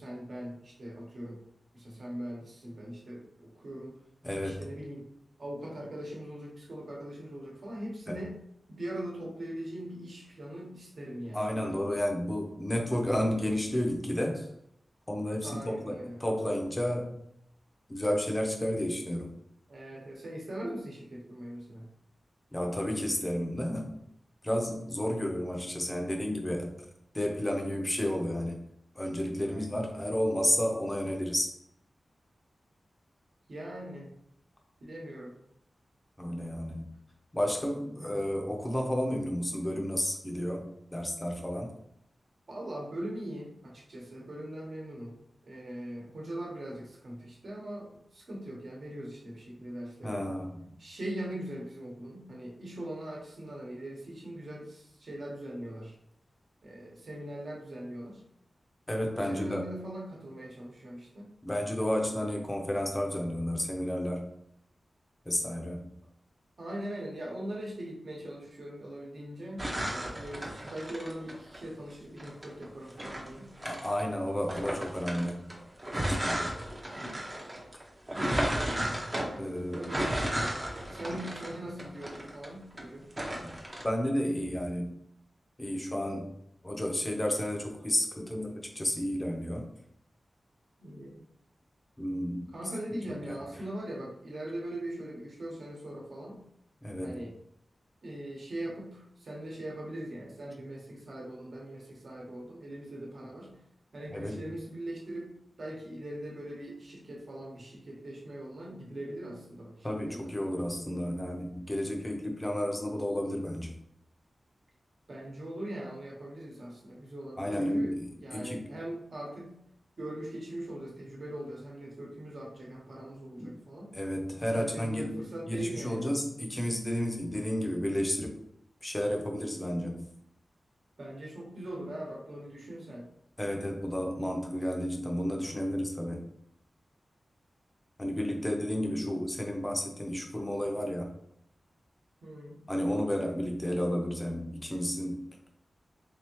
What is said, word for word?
sen, ben, işte atıyorum mesela sen mühendissin, ben işte okuyorum. Evet. İşte ne bileyim avukat arkadaşımız olacak, psikolog arkadaşımız olacak falan. Hepsini bir arada toplayabileceğim bir iş planı isterim yani. Aynen doğru, yani bu network ağın genişliyor gitgide. Onların hepsini Aynen topla, öyle. toplayınca güzel bir şeyler çıkar diye düşünüyorum. Evet, evet. Sen istemez misin şirket kurmayı mesela? Ya tabii ki isterim de biraz zor görüyorum açıkçası. Yani dediğin gibi D planı gibi bir şey oluyor yani. Önceliklerimiz var. Eğer olmazsa ona yöneliriz. Yani bilemiyorum. Öyle yani. Başka e, okuldan falan memnun musun? Bölüm nasıl gidiyor? Dersler falan. Valla bölüm iyi açıkçası. Bölümden memnunum. Ee, hocalar birazcık sıkıntı işte ama sıkıntı yok yani veriyoruz işte bir şekilde dersleri. Ha, Şey yanı güzel bizim okulun. Hani iş olanağı açısından hani ilerisi için güzel şeyler düzenliyorlar. Ee, seminerler düzenliyorlar. evet O bence de. seminerlere falan katılmaya çalışıyorum işte. Bence de o açıdan iyi konferanslar düzenliyorlar, seminerler vesaire. Aynen aynen. Ya onlara işte gitmeye çalışıyorum olabildiğince. Ee, belki oradan bir iki kişiyle tanışıp bir network yaparım falan diye. A- aynen, o da, o da çok önemli. Ee, Sen, sen nasıl gidiyor okul falan? Bölüm. bende de iyi yani. İyi şu an hoca şey derslerinde çok bir sıkıntı yok. Açıkçası iyi ilerliyor. İyi. Hmm, Kanka ne sıkıntı diyeceğim yok ya yani. aslında var ya bak ileride böyle bir şöyle bir üç dört sene sonra falan Evet. hani e, şey yapıp sen de şey yapabiliriz yani sen bir meslek sahibi oldun ben bir meslek sahibi oldum elimizde de para var. Hani Evet. güçlerimizi birleştirip belki ileride böyle bir şirket falan bir şirketleşme yoluna gidilebilir aslında bak işte. Tabii çok iyi olur aslında. Yani gelecekle ilgili planlar arasında bu da olabilir bence. Bence olur yani onu yapabiliriz aslında güzel olabilir. Aynen. Çünkü yani iki hem artık görmüş geçirmiş olacağız tecrübeli olacağız hem network'ümüz artacak hem paramız olacak falan. evet, her Bence açıdan güzel gel- fırsat değil mi gelişmiş yani? olacağız. İkimiz dediğimiz gibi, dediğin gibi birleştirip bir şeyler yapabiliriz bence. Bence çok güzel olur ha. Bak bunu bir düşün sen. Evet evet, bu da mantıklı geldi cidden. Bunu da düşünebiliriz tabii. Hani birlikte dediğin gibi şu senin bahsettiğin iş kurma olayı var ya. Hı. Hani onu beraber birlikte ele alabiliriz. Yani ikimizin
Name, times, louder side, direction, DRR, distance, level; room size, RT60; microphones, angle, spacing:
voice 1, 0.0-1.4 1.7-4.0 4.4-5.1 5.4-8.3 8.7-11.5 15.4-16.2 19.7-21.9 29.4-29.8 33.5-34.1 34.8-35.4 38.0-38.3 42.5-45.2 45.4-50.3 50.8-55.9 56.6-58.2 59.1-61.3 66.6-73.5 79.7-83.1 90.8-91.2 92.5-96.4 97.0-97.3 98.0-103.5 103.9-105.3 105.6-110.5 115.1-119.5 120.0-123.9 124.6-126.1 131.0-133.1 142.2-142.6, right 1 dB, 55° right, -2 dB, 1.1 m, -41 dB
voice 2, 4.2-4.7 8.1-8.2 11.3-14.5 15.1-17.2 17.9-19.3 22.5-24.0 24.4-26.9 27.1-28.6 29.0-31.6 36.2-36.9 37.3-41.7 50.0-50.7 58.9-59.6 61.4-64.3 65.3-65.9 73.6-75.5 75.9-76.5 79.4-79.9 83.4-83.5 83.8-85.0 85.6-86.3 86.6-89.7 92.0-92.5 93.1-93.4 96.8-97.3 104.1-104.4 109.8-113.7 117.4-118.7 123.4-123.6 123.9-128.4 128.8-130.1 133.4-136.3 138.0-141.1 142.7-145.2, equal, 15° left, 1 dB, 0.7 m, -32 dB
sound 1, 69.6-71.6 72.2-74.0 74.5-82.8 83.1-83.8, right 1 dB, 20° right, 0.7 m, -34 dB
3.5 x 3.4 x 3.0 m, 0.76 s
wide cardioid pair, 120°, 0 cm